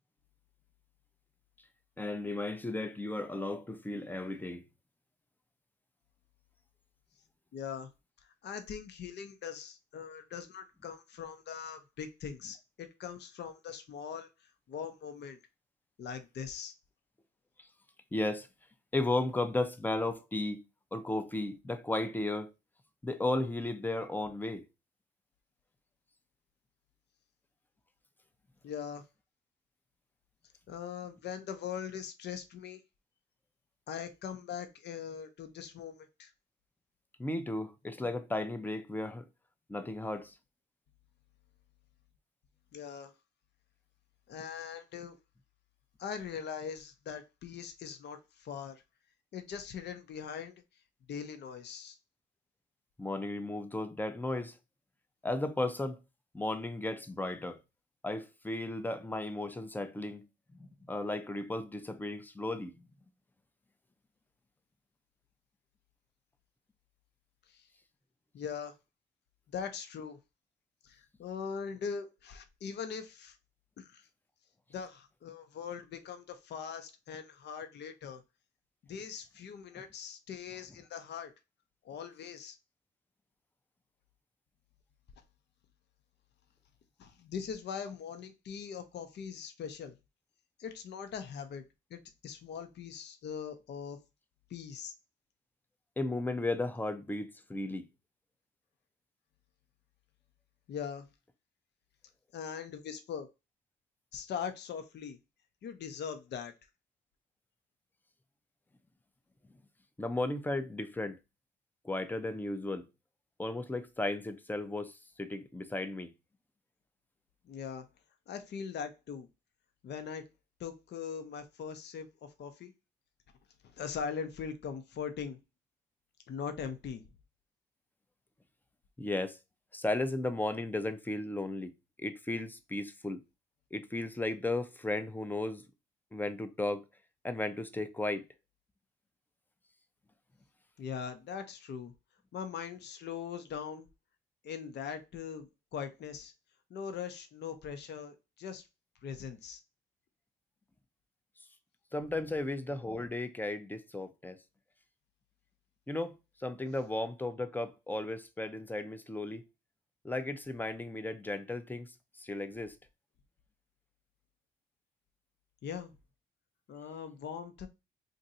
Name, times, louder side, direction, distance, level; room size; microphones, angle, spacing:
voice 1, 2.0-4.6 17.6-17.7 18.1-18.5 18.9-20.7 20.9-22.5 23.0-24.7 37.2-39.3 39.7-40.4 53.0-54.6 55.2-56.0 56.3-57.6 58.0-60.3 60.5-62.9 96.0-97.9 110.0-111.2 111.8-112.9 113.4-116.1 129.0-129.4 129.7-131.7 132.0-133.2 133.7-135.6 136.1-136.8 137.2-138.2 151.9-154.4 155.9-159.4 160.0-162.8, left 2 dB, 10° left, 0.5 m, -35 dB
voice 2, 7.5-7.9 8.4-15.4 16.0-16.7 28.6-29.0 30.7-32.8 33.9-36.3 42.7-43.1 44.3-45.2 46.0-48.8 49.3-50.5 51.1-52.0 67.5-67.6 68.3-68.7 69.5-70.2 70.8-73.4 73.8-74.1 74.7-78.2 78.9-81.3 81.8-82.6 87.0-90.0 90.6-91.6 91.9-94.0 94.5-94.9 100.7-101.1 102.3-103.3 104.1-105.2 105.6-106.5 117.5-117.9 118.3-119.3 119.8-120.3 120.6-122.7 123.6-125.4 126.3-127.0 140.8-141.9 142.3-143.9 144.4-146.3 146.7-148.6 149.0-149.6 165.6-165.9 166.7-167.7, left 7 dB, 60° left, 0.6 m, -41 dB
2.6 x 2.6 x 4.0 m
cardioid pair, 90°, 20 cm